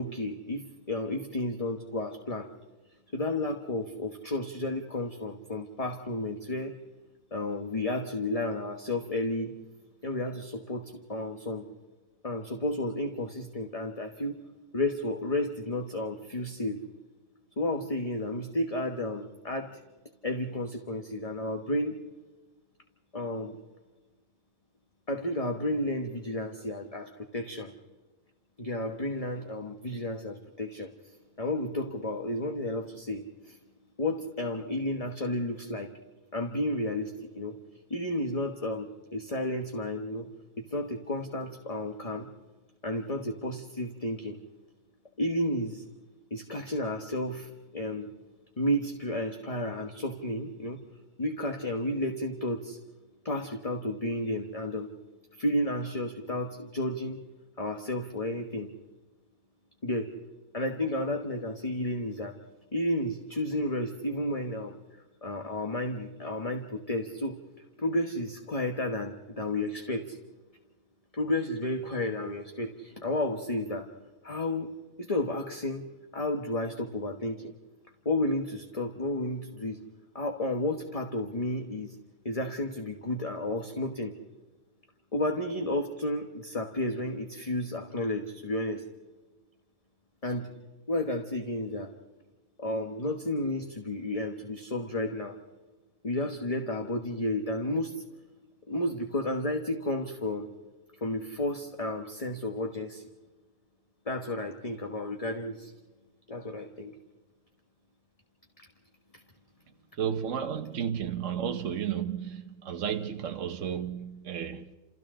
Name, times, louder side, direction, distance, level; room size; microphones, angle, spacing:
voice 1, 0.0-2.5 3.1-6.8 7.3-9.5 10.0-11.6 12.2-14.4 14.7-16.8 17.6-19.8 20.2-22.0 23.1-23.6 25.1-27.7 28.6-33.6 34.0-35.9 36.3-37.6 37.9-40.3 40.6-42.3 42.8-44.4 45.2-45.8 46.3-48.1 48.6-50.8 51.2-52.8 53.2-54.9 55.3-57.2 57.6-58.8 59.8-60.1 60.5-62.4 62.7-70.2 71.1-73.9 74.2-74.7 75.0-75.9 76.1-77.5 78.0-79.8 80.1-82.0 82.2-84.2 85.1-88.8 90.2-90.5 90.9-91.9 92.6-95.4 96.0-98.0 98.7-100.5 101.0-103.1 104.0-105.7 106.3-106.9 108.6-108.7 109.1-109.2, left 1 dB, 25° left, 1.4 m, -32 dB
voice 2, 109.9-114.7, right 8 dB, 60° right, 1.2 m, -33 dB
29.5 x 28.5 x 3.8 m
omnidirectional pair, 1.5 m